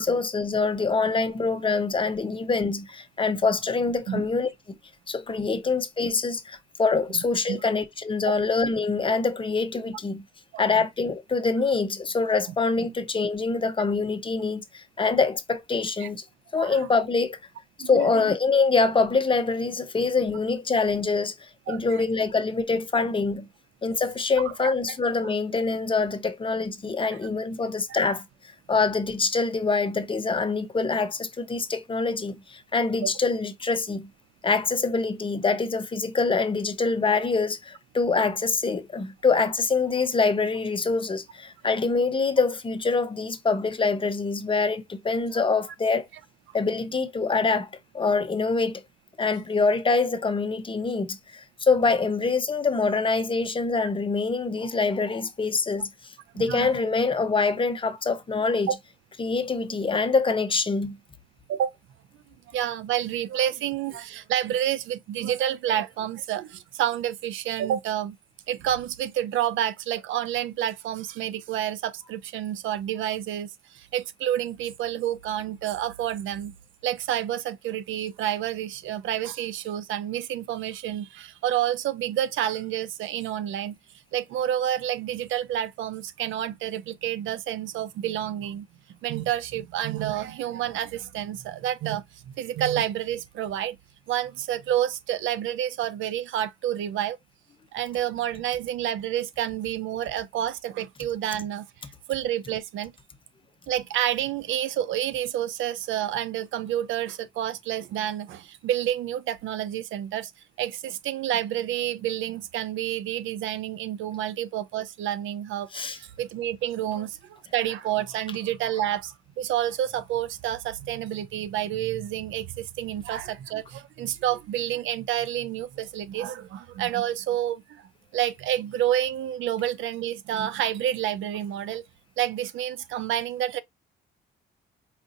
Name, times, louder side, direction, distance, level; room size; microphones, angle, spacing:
voice 1, 0.0-4.8 5.1-10.2 10.6-16.2 16.5-17.4 17.8-23.5 23.8-28.2 28.7-34.1 34.4-46.0 46.5-47.7 47.9-48.8 49.2-55.9 56.3-58.7 59.2-61.0 115.7-116.0, left 4 dB, 25° left, 0.7 m, -25 dB
voice 2, 10.5-10.9 16.0-16.1 16.6-16.9 17.8-18.3 21.7-22.0 24.6-24.7 33.0-33.1 45.3-45.4 56.3-56.7 58.7-58.8 61.5-61.7 62.5-68.2 68.5-76.5 76.8-83.8 84.1-93.8 94.1-97.2 97.7-101.7 102.1-102.9 103.7-110.3 110.6-127.8 128.1-131.8 132.2-133.6, right 11 dB, 75° right, 0.5 m, -29 dB
5.0 x 2.6 x 2.5 m
cardioid pair, 90°, 20 cm